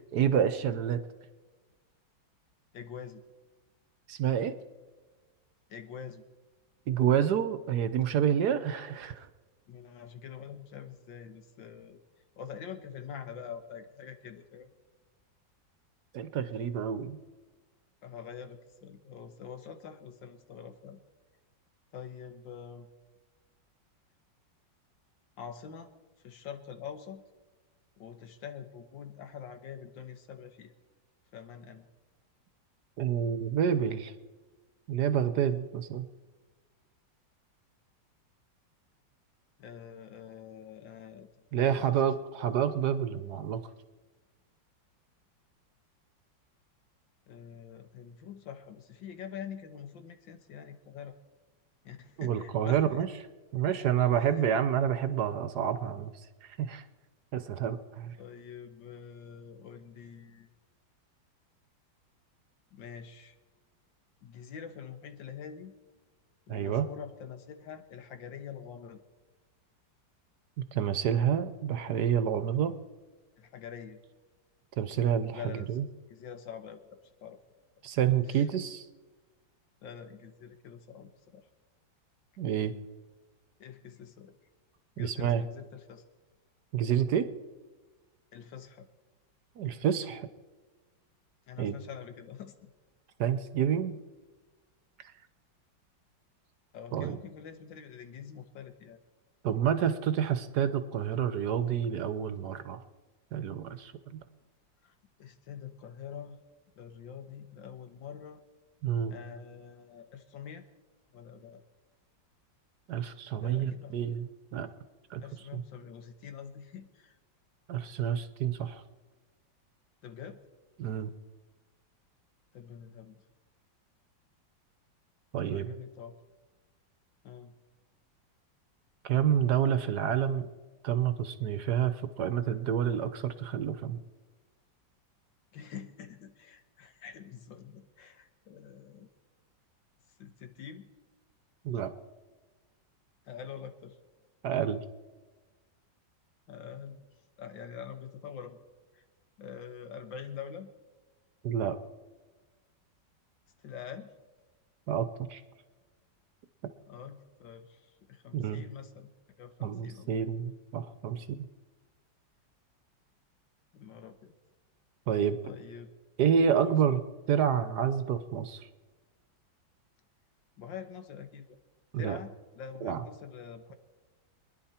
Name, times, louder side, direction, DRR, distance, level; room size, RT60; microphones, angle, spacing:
voice 1, 0.1-1.0 4.1-4.6 6.9-9.3 16.1-17.2 33.0-34.1 34.9-36.0 41.5-43.6 52.2-53.1 53.5-56.1 56.4-56.8 57.3-58.1 66.5-66.9 70.6-72.7 74.8-75.9 77.8-78.8 82.4-82.7 85.0-85.4 86.7-87.3 89.6-90.3 91.6-91.8 93.2-94.0 96.9-97.2 99.4-102.8 103.3-104.2 108.8-109.2 112.9-114.3 114.5-114.7 115.1-115.2 115.5-115.6 117.7-118.8 120.8-121.1 125.3-125.7 129.0-130.5 130.8-134.0 141.6-141.9 144.4-144.8 151.4-151.8 154.9-155.4 158.3-158.6 159.6-161.5 165.1-165.4 166.2-167.0 167.3-168.7 171.9-172.2 172.8-173.0, right 9 dB, 65° right, 12 dB, 1.2 m, -28 dB
voice 2, 2.7-3.2 5.7-6.2 9.7-12.0 12.4-14.7 18.0-21.0 21.9-22.9 25.4-25.9 26.2-27.2 28.0-30.7 31.3-31.9 39.6-41.9 47.3-51.1 51.8-53.0 54.1-54.5 58.2-60.5 62.7-63.4 64.2-65.7 66.5-69.0 73.4-74.0 75.3-75.8 76.1-77.4 78.1-78.5 79.8-81.5 83.6-84.4 85.0-86.0 88.3-88.9 91.5-92.7 96.7-99.0 104.8-106.4 106.8-108.4 109.1-110.6 111.1-111.6 113.4-114.1 115.2-117.2 120.0-120.4 122.5-123.2 125.4-126.2 127.2-127.5 135.5-139.1 140.2-140.9 143.2-144.0 146.5-147.1 147.4-148.6 148.9-149.0 149.4-150.7 153.6-154.1 156.9-159.1 159.4-160.2 163.7-164.3 165.4-165.9 166.5-167.0 170.6-171.6 172.0-173.7, left 7 dB, 80° left, 8 dB, 1.8 m, -45 dB
25.0 x 10.5 x 4.3 m, 1.3 s
omnidirectional pair, 2.1 m